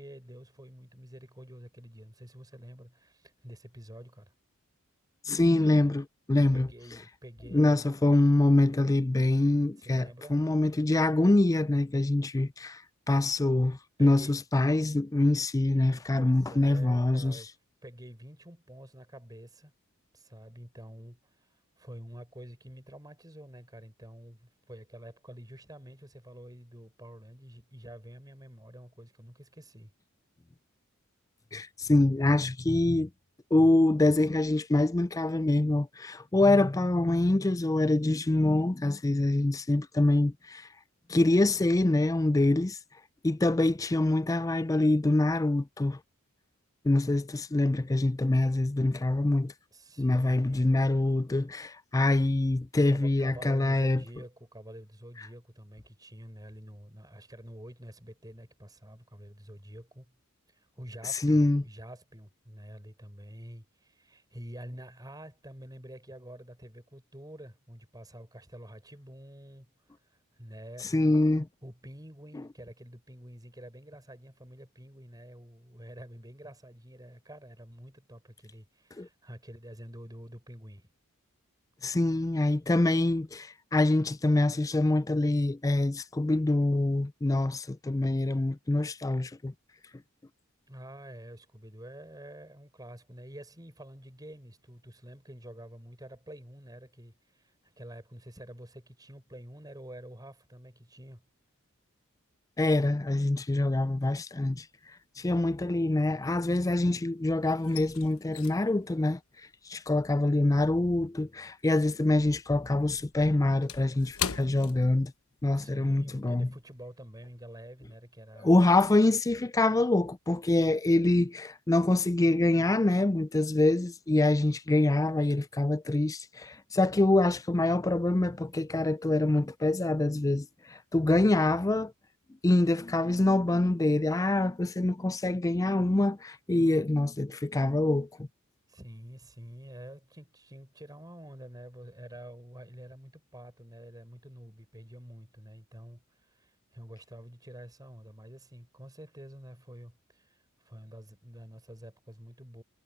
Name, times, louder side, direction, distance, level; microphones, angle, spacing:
voice 1, 0.0-4.3 6.3-8.0 9.8-10.4 14.0-14.4 16.1-17.5 17.8-19.7 20.1-29.9 49.7-50.7 52.9-60.1 60.5-69.7 70.1-71.2 71.6-80.9 90.7-101.2 115.6-118.5 136.5-136.8 138.7-152.6, equal, 15° right, 6.2 m, -48 dB
voice 2, 5.3-6.7 7.5-12.8 13.1-17.4 31.5-33.1 33.5-40.7 41.1-42.8 43.2-46.0 46.8-49.5 50.0-54.0 61.1-61.6 70.9-71.5 79.0-79.1 81.8-89.5 102.6-104.7 105.2-109.2 109.7-115.1 115.4-116.5 118.4-131.9 132.4-138.3, left 2 dB, 15° left, 0.4 m, -25 dB
sound 1, 104.2-104.7 105.0-107.0 107.3-112.0 112.2-115.5 115.9-116.0 116.5-116.8, left 8 dB, 70° left, 1.1 m, -41 dB
head